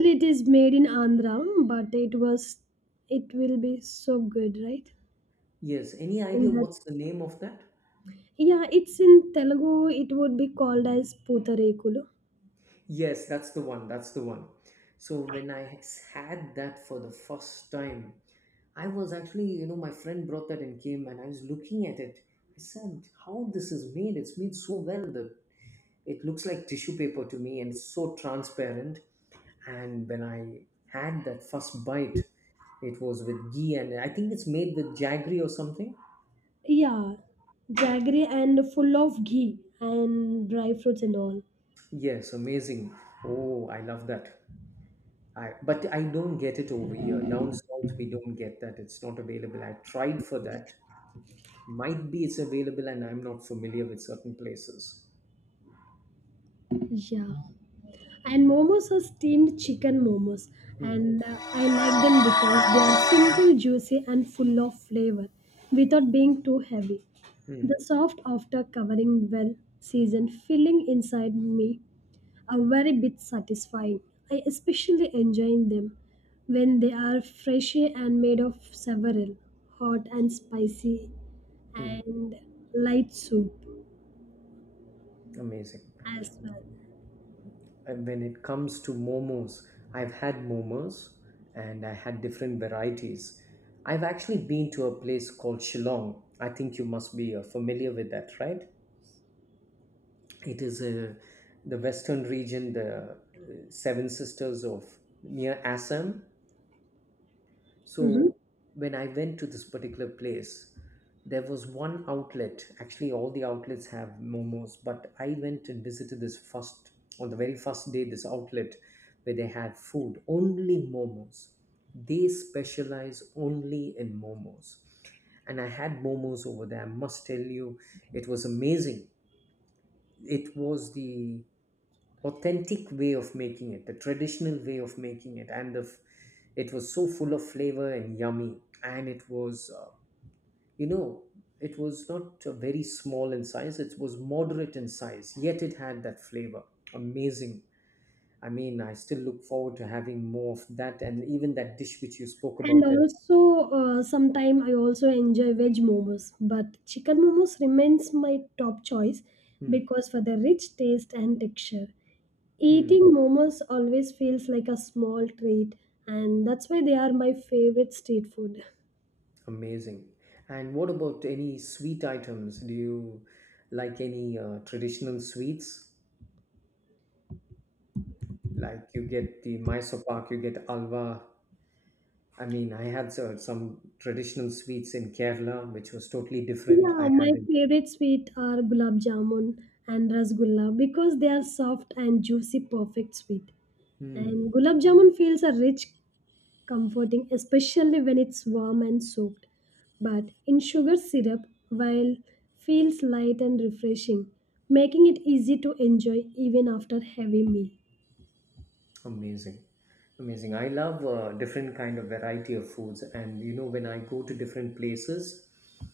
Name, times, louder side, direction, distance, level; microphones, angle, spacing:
voice 1, 0.0-2.5 3.1-4.8 6.3-6.7 8.1-12.1 15.3-15.4 36.6-37.2 37.7-41.4 47.0-47.5 47.8-48.0 51.4-51.6 56.7-57.5 57.8-65.3 65.6-67.3 67.6-69.5 69.8-71.8 72.5-74.0 74.3-75.9 76.5-79.4 79.8-81.1 81.7-82.4 82.7-83.8 85.3-85.4 86.0-86.6 108.0-108.3 152.6-159.2 159.7-161.9 162.6-165.7 166.1-168.7 178.0-178.1 178.5-178.6 186.7-193.4 194.1-195.9 196.7-199.3 200.0-201.4 201.7-202.2 202.6-204.3 204.7-207.7, right 1 dB, 30° right, 1.5 m, -23 dB
voice 2, 5.6-7.7 12.7-18.1 18.8-22.2 22.6-25.3 25.6-25.7 26.1-29.0 29.3-32.3 32.6-36.2 41.8-44.4 45.4-51.1 51.5-55.0 55.9-56.0 60.8-61.0 67.5-67.7 81.8-82.0 85.3-85.9 87.9-91.1 91.5-93.4 93.8-98.7 100.3-105.0 105.2-106.3 107.9-108.3 108.8-110.7 111.3-116.8 117.1-121.5 121.9-124.8 125.0-125.1 125.5-129.1 130.2-131.4 132.2-139.9 140.8-141.3 141.6-147.6 148.4-153.0 159.6-159.8 162.7-163.0 169.5-175.9 178.5-181.3 182.3-187.5 194.0-194.4 209.0-209.6 210.2-215.7, equal, 15° right, 3.5 m, -34 dB
sound 1, 61.3-63.5, left 3 dB, 20° left, 1.5 m, -23 dB
head